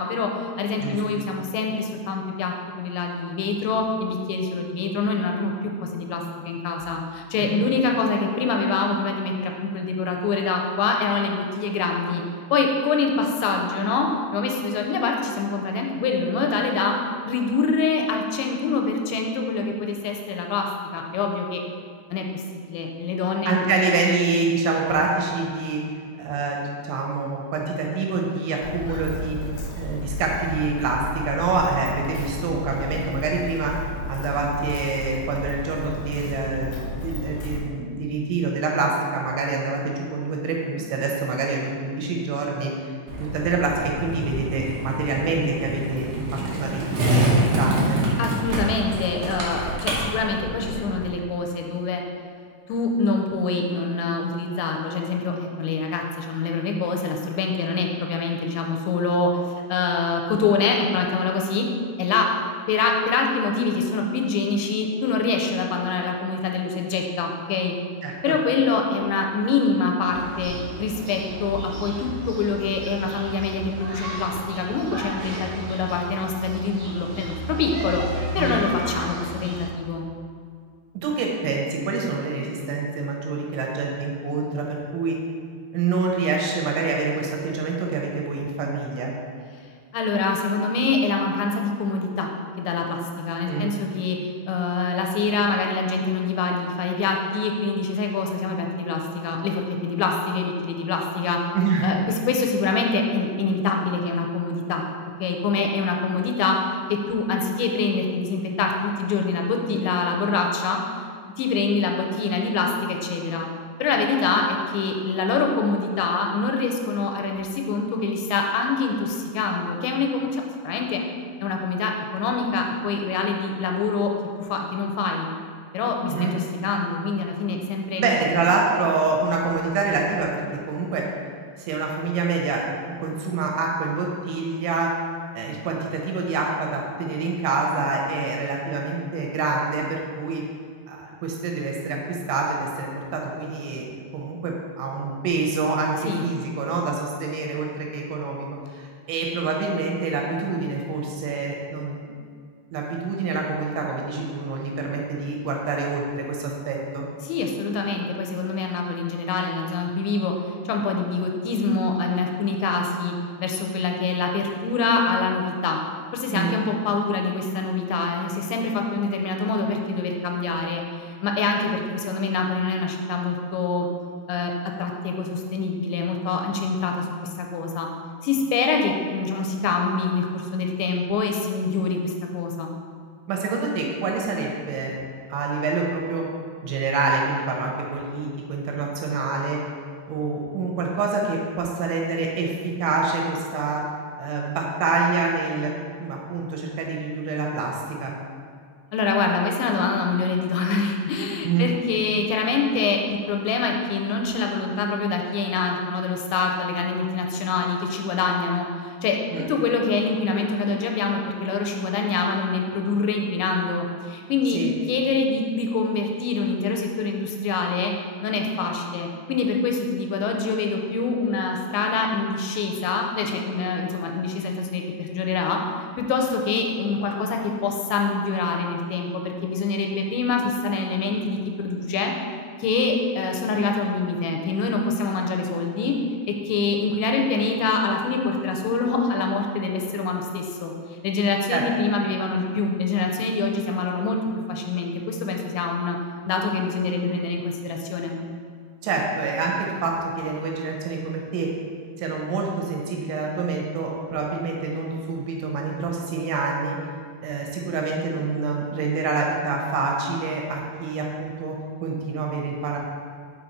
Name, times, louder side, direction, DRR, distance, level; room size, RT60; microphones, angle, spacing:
voice 1, 0.0-12.2 12.5-16.9 17.2-21.6 22.1-22.4 22.7-23.6 48.2-52.0 52.7-59.3 59.7-61.7 62.0-62.3 62.7-67.8 68.2-78.0 78.4-80.0 89.9-92.3 92.6-94.2 94.5-101.4 101.8-102.0 102.3-104.8 105.2-106.6 106.9-111.1 111.4-113.5 113.8-121.0 121.4-124.1 124.4-125.3 125.7-128.3 146.1-146.2 157.2-165.8 166.1-173.9 174.3-174.5 174.8-177.9 178.2-182.7 198.9-214.6 214.9-217.9 218.2-225.6 226.0-232.1 232.6-235.9 236.3-244.2 244.5-246.0 246.3-248.1, left 4 dB, 85° left, 2 dB, 2.9 m, -25 dB
voice 2, 23.5-25.8 26.2-29.4 29.8-33.8 34.1-48.0 68.0-68.4 78.4-78.6 81.0-85.2 85.7-89.1 93.5-93.7 101.6-101.9 126.1-126.4 128.0-130.4 130.7-131.1 131.6-134.9 135.4-140.4 140.9-143.9 144.1-148.5 148.7-152.2 152.7-157.1 166.3-166.5 183.3-185.0 185.3-186.3 186.6-189.6 190.1-193.9 194.2-195.7 196.0-198.1 201.4-201.7 209.3-209.5 214.5-214.7 241.5-241.6 248.8-251.5 252.0-256.8 257.2-261.6 261.8-262.8, right 4 dB, 90° right, 0 dB, 3.4 m, -26 dB
Walk footsteps, 28.6-37.6, left 1 dB, 70° left, 2.4 m, -32 dB
Skateboard, 43.1-51.1, right 1 dB, 75° right, 1.9 m, -26 dB
sound 1, 70.1-79.7, equal, 55° right, 2.0 m, -33 dB
6.2 x 5.7 x 4.1 m, 2.1 s
omnidirectional pair, 5.2 m